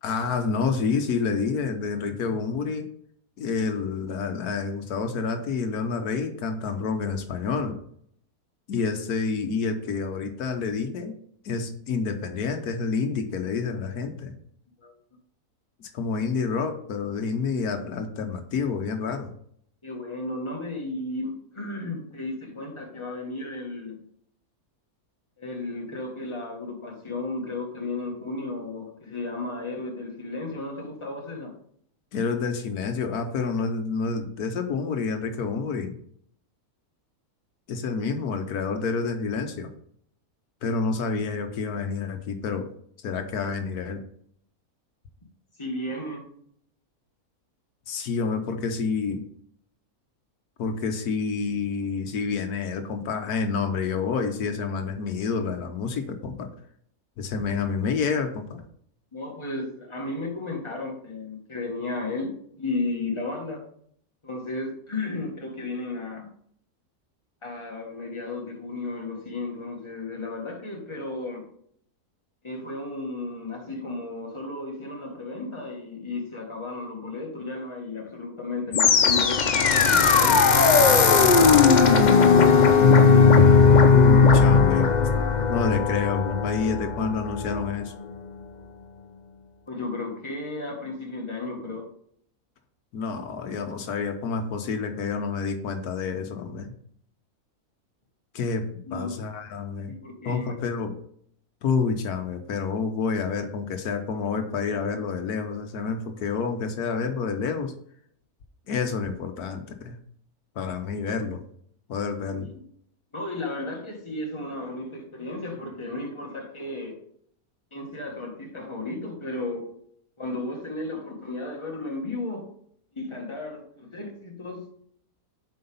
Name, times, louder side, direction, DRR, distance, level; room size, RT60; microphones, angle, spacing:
voice 1, 0.0-2.9 3.4-7.8 8.7-11.1 11.4-14.3 15.8-19.3 32.1-36.0 37.7-39.7 40.6-42.7 43.0-44.0 47.9-49.2 50.6-56.5 57.2-58.6 81.2-81.6 83.9-84.9 85.5-87.9 92.9-96.7 98.3-99.9 100.2-100.9 101.6-107.7 108.7-110.0 110.6-111.4 111.9-112.5, left 5 dB, 80° left, 6 dB, 1.4 m, -28 dB
voice 2, 19.8-24.0 25.4-31.5 45.6-46.2 59.1-62.3 62.6-63.6 64.2-66.3 67.4-71.5 72.4-80.4 81.0-81.5 82.0-82.7 89.7-91.9 98.8-99.2 99.9-100.5 112.4-112.6 113.1-117.0 117.7-119.6 120.2-122.4 122.9-124.6, left 2 dB, 20° left, 0 dB, 1.8 m, -34 dB
sound 1, 78.7-87.9, left 5 dB, 50° left, 0.5 m, -17 dB
7.8 x 4.9 x 5.4 m, 0.65 s
omnidirectional pair, 1.6 m